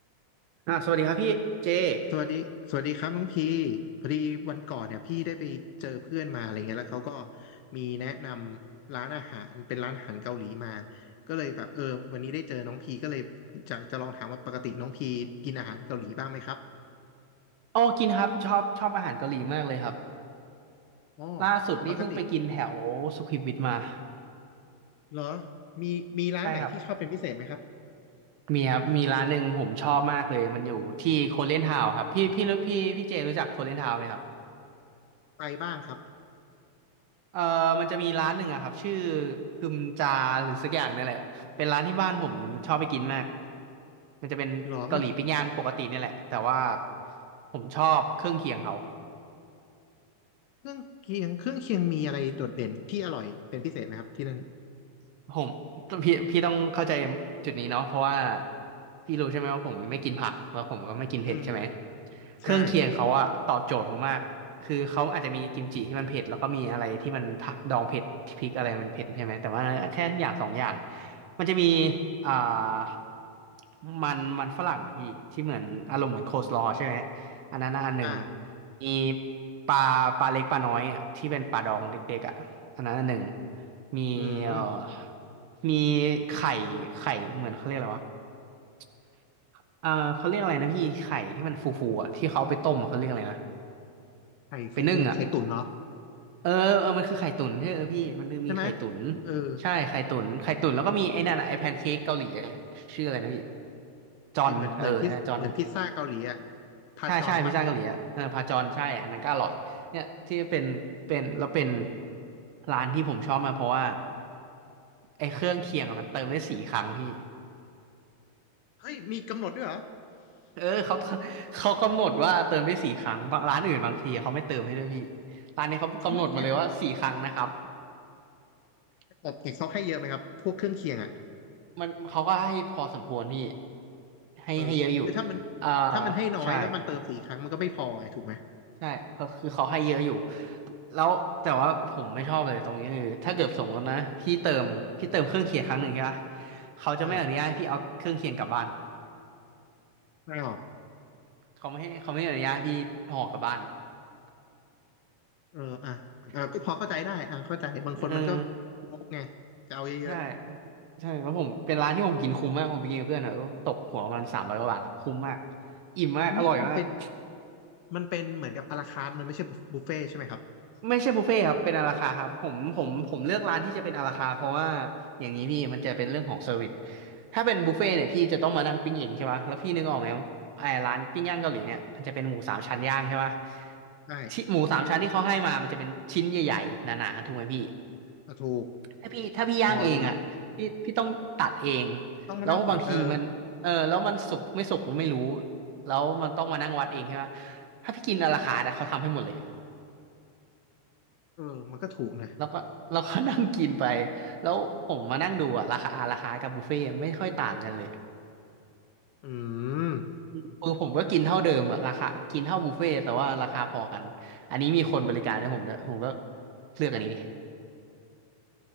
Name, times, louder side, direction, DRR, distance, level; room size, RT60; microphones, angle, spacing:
voice 1, 0.7-2.0 17.7-19.9 21.4-24.0 26.5-26.7 28.5-34.2 37.3-43.3 44.2-44.7 44.9-46.8 47.5-48.8 55.3-55.5 55.9-57.2 57.4-58.4 59.1-61.7 62.4-64.2 64.6-73.0 73.8-78.2 78.8-79.2 79.7-82.5 82.8-83.3 83.9-85.1 85.6-88.0 89.8-93.4 94.8-95.1 96.4-99.2 99.6-103.4 104.3-105.5 107.1-110.8 111.1-111.9 112.7-114.0 115.2-117.2 120.6-125.1 125.6-127.5 131.8-133.5 134.4-135.1 135.6-136.1 136.5-136.7 138.8-140.6 140.9-148.7 151.6-153.7 158.1-158.4 160.1-160.6 161.0-165.4 166.0-166.8 170.8-174.9 175.2-180.3 180.6-183.7 184.3-187.7 189.1-190.1 190.6-192.0 192.4-193.3 193.6-195.4 195.9-199.4 202.4-202.7 202.9-208.0 210.6-216.2 216.8-217.3, right 8 dB, 85° right, 8 dB, 2.7 m, -28 dB
voice 2, 2.1-8.6 8.9-13.3 13.5-16.6 21.2-21.5 21.9-22.2 25.1-25.5 25.8-27.6 35.4-36.0 44.6-45.0 50.6-54.4 61.3-61.6 62.4-62.8 78.0-78.3 84.2-84.7 94.5-95.7 98.5-98.8 99.2-99.6 104.5-106.4 107.0-107.5 118.8-119.9 126.1-126.6 129.2-131.1 134.6-134.8 135.0-135.4 135.9-138.4 147.0-147.2 150.3-150.6 155.5-158.4 158.9-159.3 159.7-160.2 166.3-167.0 167.9-170.4 184.1-184.4 188.3-188.7 189.7-190.1 192.3-193.2 201.4-202.4 209.2-210.0, left 10 dB, 80° left, 9 dB, 2.4 m, -34 dB
22.0 x 16.0 x 3.0 m, 2.6 s
omnidirectional pair, 5.0 m